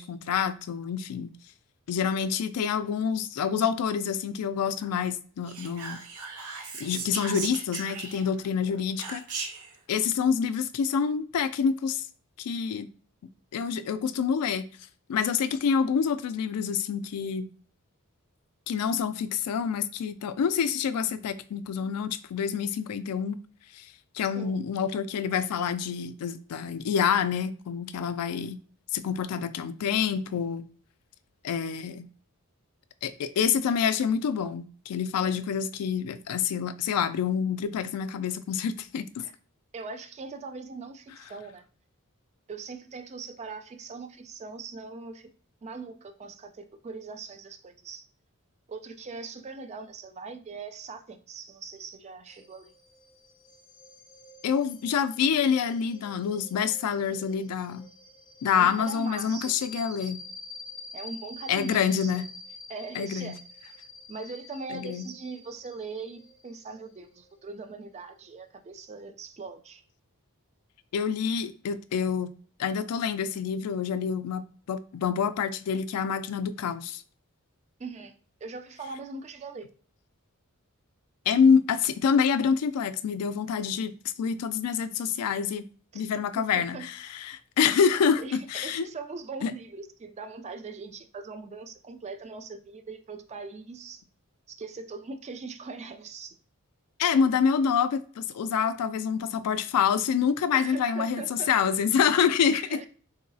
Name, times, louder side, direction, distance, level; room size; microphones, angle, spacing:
voice 1, 0.0-1.3 1.9-6.0 6.8-9.2 9.9-12.0 12.4-12.9 13.5-14.7 15.1-17.5 18.7-23.4 23.7-23.9 24.1-28.6 28.9-30.7 31.4-32.1 33.0-39.2 54.4-57.9 58.4-60.2 61.5-62.3 63.0-63.3 64.7-65.1 70.9-72.3 72.6-77.0 81.3-83.9 84.2-85.6 85.9-88.9 89.4-89.5 97.0-102.8, left 7 dB, 90° left, 0.3 m, -27 dB
Whispering, 5.5-8.5 9.0-9.7, right 4 dB, 85° right, 0.7 m, -37 dB
voice 2, 39.7-41.6 42.5-45.3 45.6-48.1 48.7-52.7 58.5-59.5 59.9-60.0 60.9-62.2 62.7-63.4 64.1-69.8 77.8-78.1 78.4-79.7 85.9-86.0 86.3-86.9 88.2-94.0 94.5-96.3 100.5-101.5 102.5-102.9, right 4 dB, 30° right, 0.3 m, -41 dB
sound 1, 52.3-68.6, left 2 dB, 20° left, 0.5 m, -48 dB
3.9 x 2.7 x 2.6 m
head